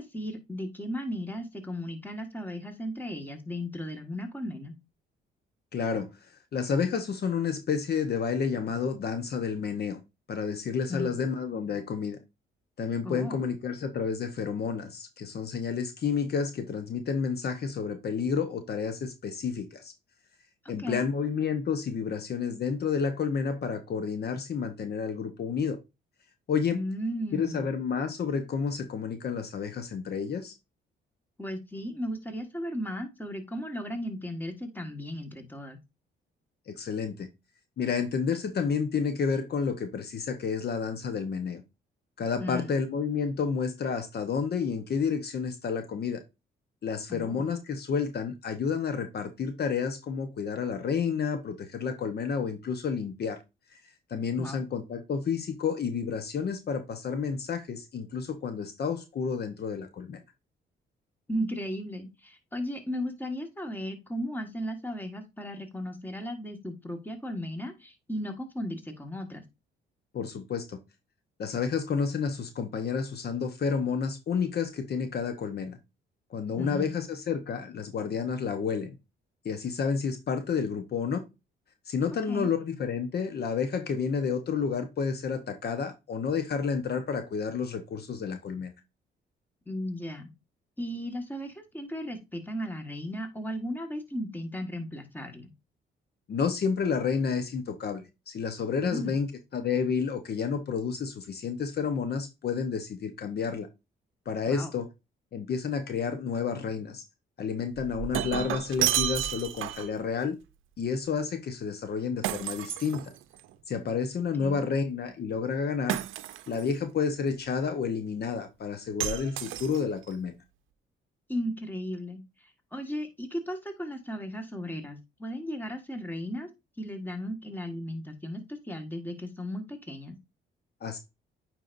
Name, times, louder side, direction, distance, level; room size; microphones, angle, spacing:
voice 1, 0.0-4.7 10.9-11.1 13.0-13.4 20.8-21.0 26.7-27.7 31.4-35.8 42.4-42.7 47.1-47.5 54.4-54.6 61.3-69.4 76.6-77.0 82.3-82.5 89.7-90.3 90.8-95.5 98.8-99.2 104.5-104.7 114.4-114.6 121.3-122.2 122.7-126.5 126.8-130.1, equal, 10° left, 1.6 m, -35 dB
voice 2, 5.7-10.0 10.3-12.2 12.8-19.9 20.7-25.8 26.5-26.8 27.3-30.5 36.7-37.3 37.8-41.6 42.2-46.2 46.8-53.4 53.7-53.8 54.1-60.2 70.1-70.8 71.4-75.8 76.3-78.9 79.4-81.2 81.9-88.7 96.3-103.7 104.3-104.9 105.3-107.0 107.4-110.3 110.8-113.1 113.7-116.0 116.5-120.3 130.8-131.0, left 6 dB, 55° left, 1.0 m, -30 dB
Shatter, 107.8-110.0 112.2-113.5 115.9-116.7 119.0-120.1, right 12 dB, 85° right, 0.6 m, -31 dB
9.0 x 4.6 x 2.6 m
cardioid pair, 90°, 20 cm